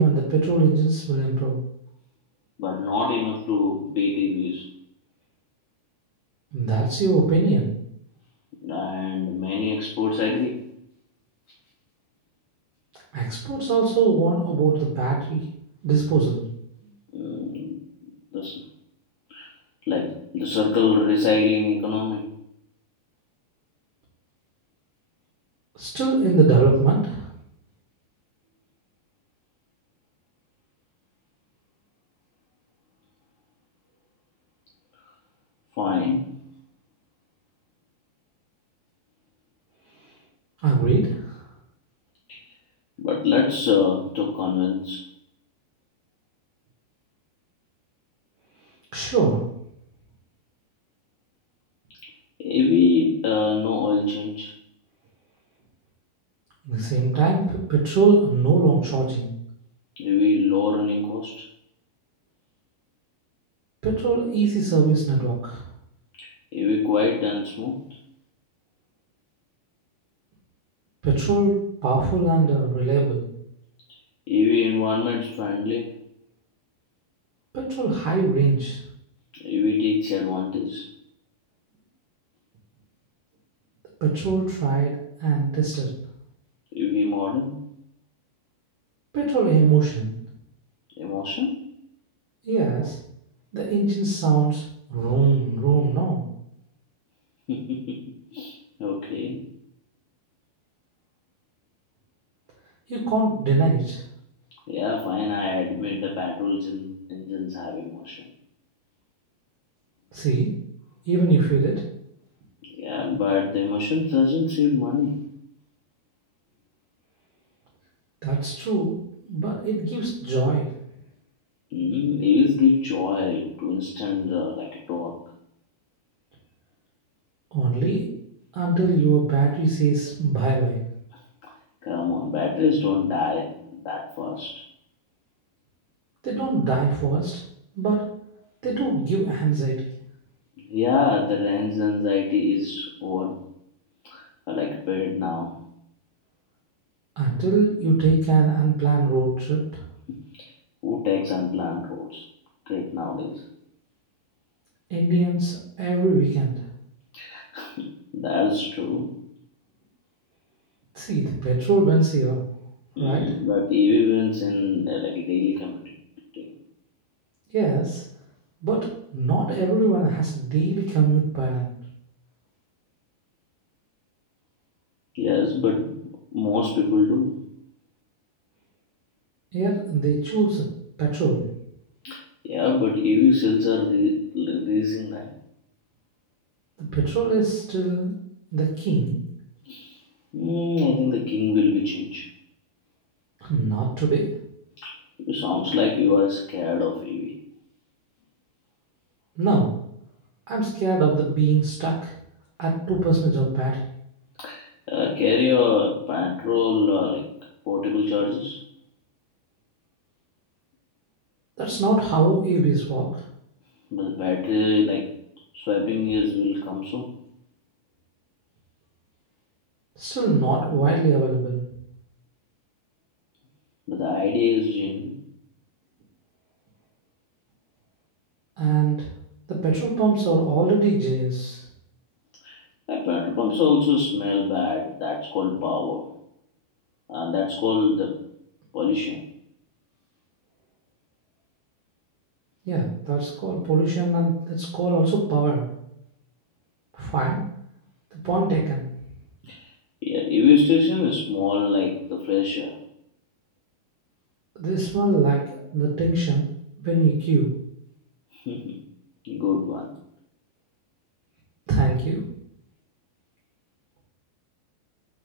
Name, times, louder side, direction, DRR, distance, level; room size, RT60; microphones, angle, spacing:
voice 1, 0.0-1.6 6.5-7.8 13.1-15.5 15.8-16.4 25.7-27.3 40.6-41.4 48.9-49.4 56.6-59.3 63.8-65.6 71.0-71.5 71.8-73.2 77.5-78.8 84.0-85.9 89.1-90.1 92.4-93.0 93.5-94.6 94.9-96.2 102.9-104.0 110.1-110.5 111.1-111.8 118.2-119.0 119.2-120.7 127.5-128.1 128.5-130.8 136.2-137.4 137.7-138.0 138.6-139.8 147.2-149.8 154.9-156.6 160.9-162.4 163.0-163.2 167.5-168.0 168.6-168.9 169.1-171.7 179.5-180.6 181.0-181.4 186.8-188.1 188.5-189.2 193.4-194.3 199.4-199.8 200.5-202.1 202.6-203.9 211.6-213.2 220.0-221.6 228.6-229.1 229.5-231.6 242.6-245.7 247.0-247.4 248.1-248.9 254.5-256.5 256.8-257.5 261.7-262.2, right 4 dB, 70° right, -2 dB, 1.4 m, -22 dB
voice 2, 2.6-4.7 8.6-10.6 17.1-17.8 18.3-18.6 19.3-19.5 19.9-22.2 35.8-36.3 42.3-42.4 43.0-45.0 52.4-54.5 60.0-61.5 66.2-67.8 74.3-75.9 79.4-80.9 86.7-87.6 91.0-91.6 97.5-98.0 98.3-99.4 104.7-108.2 112.6-115.2 121.7-125.2 131.8-134.6 140.7-143.4 144.1-145.5 150.1-150.2 150.8-152.3 152.7-153.4 157.1-159.1 163.0-165.9 166.3-166.5 175.1-176.0 176.3-177.4 182.0-185.3 189.6-190.0 190.3-192.3 194.8-195.0 195.3-197.3 204.4-207.2 207.7-208.6 213.9-215.1 215.5-217.0 223.9-225.2 232.4-232.6 232.9-236.1 237.1-238.2 238.7-239.2 249.5-249.6 250.0-252.8 258.3-258.8 259.2-259.9, left 5 dB, 75° left, -3 dB, 1.8 m, -24 dB
5.6 x 4.6 x 6.3 m, 0.73 s
omnidirectional pair, 4.9 m